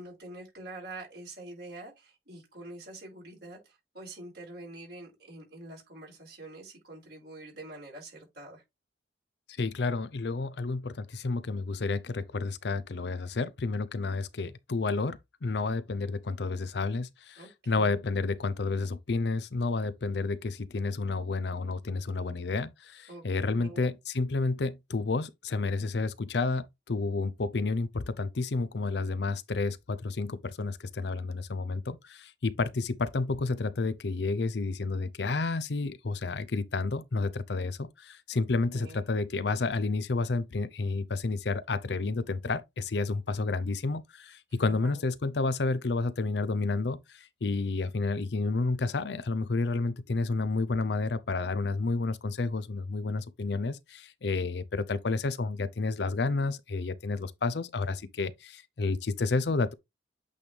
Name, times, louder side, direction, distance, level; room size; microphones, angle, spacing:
voice 1, 0.0-8.6 17.4-18.0 23.1-23.2 23.5-23.9 38.3-38.5 38.7-39.0 44.6-45.0, right 2 dB, 55° right, 4.9 m, -46 dB
voice 2, 9.6-59.7, left 3 dB, 65° left, 0.6 m, -30 dB
8.4 x 3.5 x 3.2 m
head